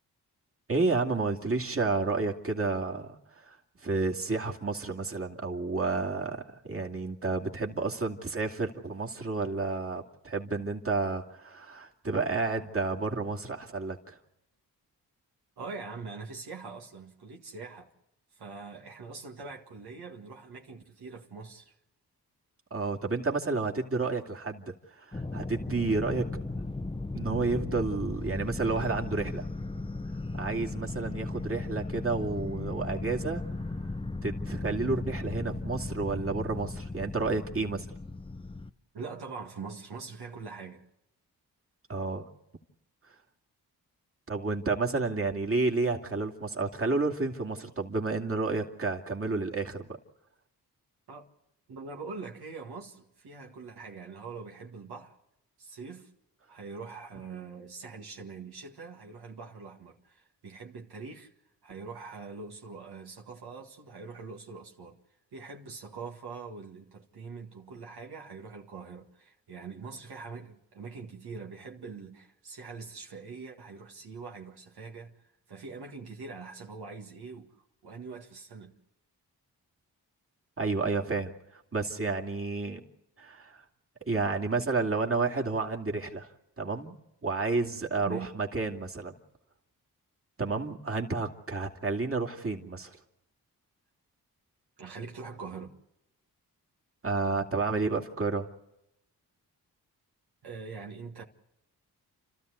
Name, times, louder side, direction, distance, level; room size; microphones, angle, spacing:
voice 1, 0.7-3.6 3.8-14.2 22.7-26.3 27.1-29.5 30.3-33.4 34.2-37.9 41.9-42.2 44.3-49.9 80.6-82.8 83.2-83.6 84.1-86.3 86.6-87.0 87.2-89.1 90.4-93.0 97.0-98.5, right 3 dB, 35° right, 2.5 m, -31 dB
voice 2, 15.6-17.9 18.3-21.7 38.9-40.9 51.1-51.3 51.7-55.2 55.6-56.1 56.5-61.3 61.6-65.0 65.3-78.7 88.0-88.3 94.8-95.8 100.4-101.2, right 4 dB, 75° right, 2.0 m, -43 dB
deep cavern, 25.1-38.7, left 2 dB, 15° left, 0.9 m, -36 dB
29.5 x 13.5 x 8.1 m
supercardioid pair, 45°, 40 cm